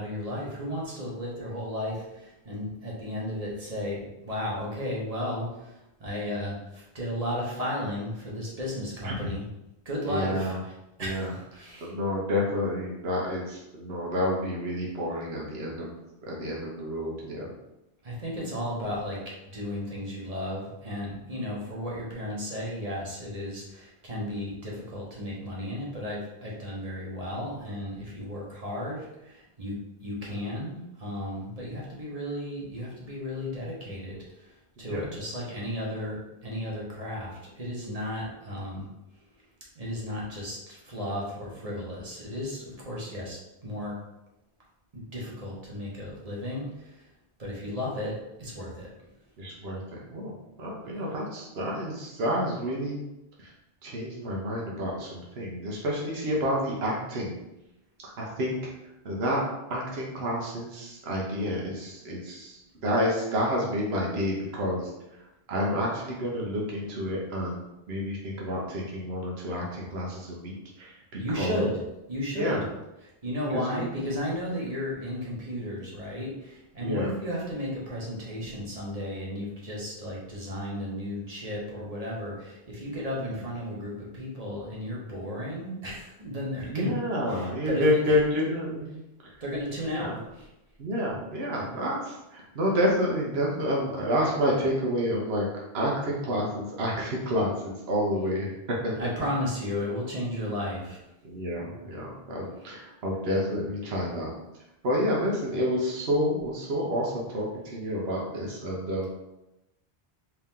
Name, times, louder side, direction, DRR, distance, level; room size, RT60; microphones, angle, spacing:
voice 1, 0.0-9.5 9.8-10.7 11.0-11.9 18.0-38.9 39.7-44.0 44.9-47.1 47.4-48.9 71.2-71.8 72.1-72.6 73.2-86.9 87.3-88.2 89.4-90.1 90.4-90.5 99.0-101.0, left 1 dB, 40° right, -4 dB, 1.1 m, -34 dB
voice 2, 10.1-10.6 11.0-11.3 11.8-15.9 16.3-17.5 34.8-35.1 49.4-53.0 53.4-53.5 53.8-57.3 58.0-58.6 59.0-59.4 59.7-64.9 65.5-71.6 72.3-72.6 73.5-73.9 76.8-77.1 83.2-83.4 86.6-89.4 89.9-90.2 90.8-95.5 95.7-98.5 98.8-98.9 101.2-104.3 104.8-109.1, equal, 80° right, -3 dB, 1.1 m, -29 dB
3.5 x 2.9 x 3.6 m, 0.92 s
omnidirectional pair, 1.0 m